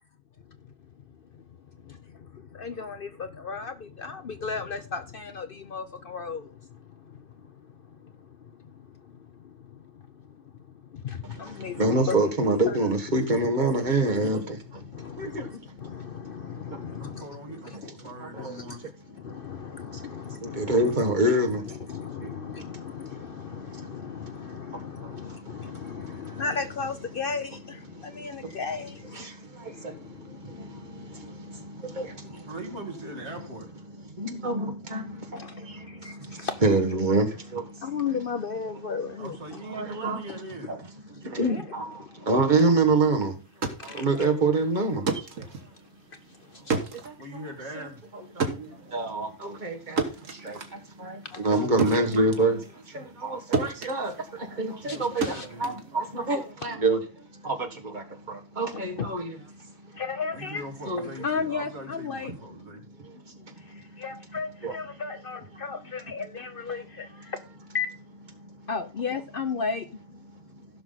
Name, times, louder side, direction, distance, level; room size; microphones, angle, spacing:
voice 1, 1.7-10.6 10.9-12.2 12.6-12.8 13.4-13.5 13.9-14.4 14.8-17.3 17.8-17.9 18.4-21.0 21.7-29.3 29.7-31.9 35.4-35.6 35.9-36.6 37.8-39.4 41.4-41.6 42.0-42.3 43.8-44.0 46.3-46.8 48.7-48.8 51.2-51.6 54.9-55.5 58.7-59.1 60.0-60.7 61.2-62.3 63.7-67.4 67.7-67.9 68.7-69.9, left 5 dB, 50° left, 0.8 m, -36 dB
voice 2, 11.2-14.9 15.1-15.7 16.7-16.8 17.7-17.8 18.2-18.9 19.2-19.4 19.8-21.8 22.2-26.4 27.9-28.5 29.1-32.5 34.1-38.2 38.9-39.0 39.7-40.2 40.7-40.8 41.2-43.4 43.8-45.7 47.0-47.1 47.7-47.9 48.4-59.4 59.8-60.0 60.9-61.1 62.3-62.4 62.9-64.0 64.6-64.8 67.2-67.3 68.4-68.6, right 2 dB, 35° right, 1.8 m, -28 dB
voice 3, 16.8-18.8 32.5-33.7 39.2-40.9 46.5-46.8 47.2-48.0 54.8-55.8 60.3-62.9, right 1 dB, 60° right, 2.7 m, -41 dB
sound 1, 43.4-53.3 53.5-56.5, right 4 dB, 80° right, 1.8 m, -33 dB
16.0 x 6.0 x 3.9 m
omnidirectional pair, 1.3 m